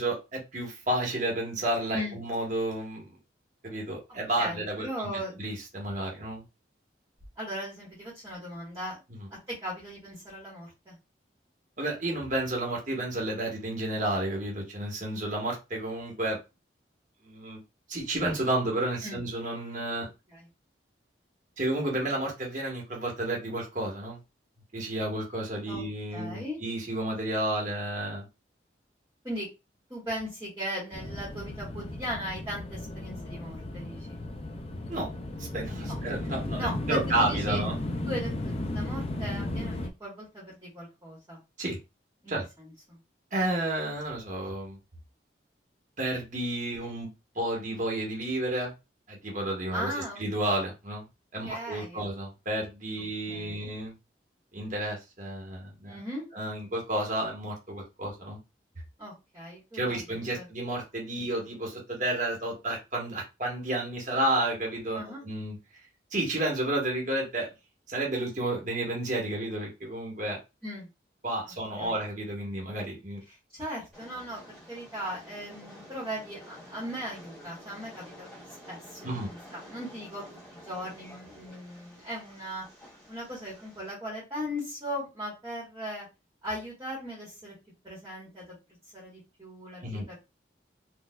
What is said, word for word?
So, è più facile pensarla in Mh. un modo, mhmm, capito, evadere Okay, da quel momento io triste magari, no? Allora, ad esempio, ti faccio una domanda: Mh. a te capita di pensare alla morte? Vabbè, io non penso alla morte, io penso alle perdite in generale, capito, cioè nel senso la morte comunque mhmm, sì, ci penso tanto, però nel Mh. senso non Okay. cioè comunque per me la morte avviene ogni qualvolta perdi qualcosa, no, che sia qualcosa di Okay. fisico, materiale. Quindi tu pensi che nella tua vita quotidiana hai tante esperienze di morte, dici? No, spero Okay. spero no, no, No, però perché tu dici capitano. tu hai detto: "La morte avviene ogni qualvolta perdi qualcosa." Sì, In che cer senso? ehm, non lo so perdi un po' di voglia di vivere, è tipo da di una cosa Ah, spirituale, no, è morto okay. qualcosa, Okay. perdi interesse, Mh-mh. ehm, in qualcosa, è morto qualcosa, no? Okay, Cioè ho visto in gesto di morte Dio, tipo sottoterra tot a quan a quanti anni sarà, capito, Ah-ah. mhmm, sì, ci penso, però tra virgolette sarebbe l'ultimo dei miei pensieri, capito, perché comunque Mh. qua sono Okay. ore, capito, quindi magari, mhmm Certo, no, no, per carità, ehm, però vedi a a me aiuta, cioè a me capita spesso di Mh-mh. pensa non ti dico tutti i giorni, ma, mhmm, è una una cosa che comunque alla quale penso, ma per aiutarmi ad essere più presente, ad apprezzare di più la Mh-mh. vita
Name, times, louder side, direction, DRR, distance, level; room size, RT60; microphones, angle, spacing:
voice 1, 0.0-3.1 3.6-4.9 5.4-6.4 11.8-16.4 17.2-17.6 17.9-20.1 21.6-24.2 24.7-28.2 34.9-35.1 35.5-37.8 41.6-41.8 42.3-42.4 43.3-44.8 46.0-47.1 47.3-48.7 49.1-49.9 50.2-51.0 51.3-53.9 54.5-56.0 56.3-58.4 59.7-65.6 66.1-67.5 67.9-70.4 71.2-73.2 79.0-79.3 89.8-90.1, right 1 dB, 40° right, -1 dB, 1.0 m, -31 dB
voice 2, 4.4-5.3 7.4-9.0 9.5-10.9 19.0-19.2 20.3-20.4 25.7-25.8 26.1-26.6 29.2-29.5 29.9-34.2 35.8-36.0 36.6-37.6 38.0-41.4 42.2-43.0 49.7-50.2 51.4-52.1 53.3-53.8 55.8-56.3 59.0-60.5 61.2-61.3 64.9-65.2 70.6-70.9 71.4-72.0 73.3-78.3 78.7-80.2 80.5-82.6 83.1-86.1 86.4-87.5 87.8-88.5 88.9-90.1, equal, 15° right, -6 dB, 1.2 m, -38 dB
sound 1, 30.9-39.9, left 1 dB, 35° left, 0.3 m, -35 dB
Train, 73.9-83.9, equal, ahead, 1.6 m, -50 dB
4.0 x 2.2 x 2.2 m, 0.26 s
head